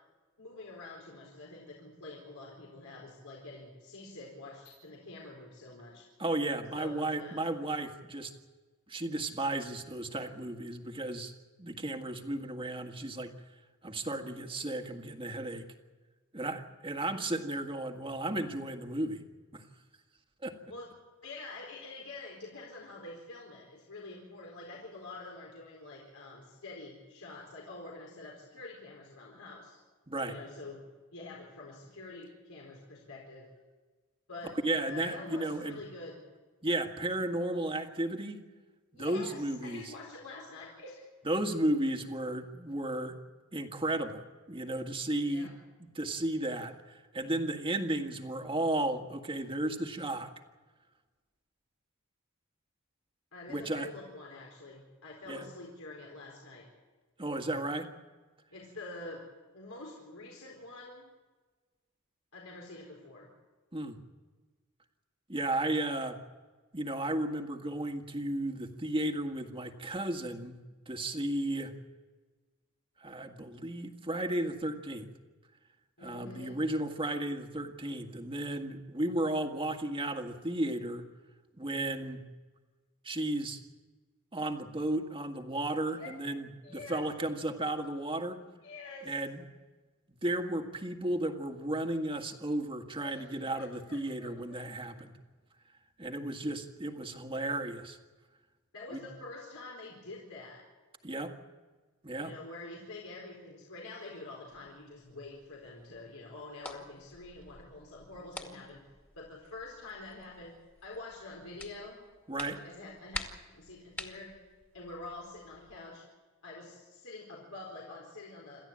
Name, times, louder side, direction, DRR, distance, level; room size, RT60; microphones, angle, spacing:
voice 1, 0.4-6.1 6.7-7.4 20.7-20.9 21.2-29.8 30.3-30.8 31.1-33.5 34.3-36.3 38.9-41.1 45.2-45.5 53.3-56.7 58.5-59.2 59.5-61.1 62.3-63.3 76.0-76.6 85.9-86.1 86.6-87.0 88.6-89.2 93.0-93.3 93.5-94.6 98.7-100.6 102.1-108.8 109.2-110.5 110.8-112.0 112.6-113.3 113.5-114.4 114.7-116.0 116.4-118.6, left 2 dB, 75° left, -2 dB, 4.4 m, -46 dB
voice 2, 6.2-8.3 8.9-11.3 11.6-13.3 13.8-15.7 16.3-19.2 19.5-19.6 20.4-20.6 30.1-30.4 34.6-35.8 36.6-38.4 38.9-39.9 41.2-43.2 43.5-45.5 45.8-50.3 53.5-53.9 55.3-55.5 57.2-57.9 63.7-64.0 65.3-66.2 66.7-70.6 70.9-71.7 73.0-75.1 76.0-81.0 81.6-82.2 83.0-83.6 84.3-88.4 89.0-89.4 90.1-95.1 96.0-98.0 98.9-99.0 101.0-101.3 102.0-102.3 112.3-112.6, right 1 dB, 25° right, 5 dB, 1.8 m, -34 dB
sound 1, 104.5-115.8, left 1 dB, 10° left, 2.3 m, -49 dB
28.0 x 14.0 x 8.8 m, 1.3 s
head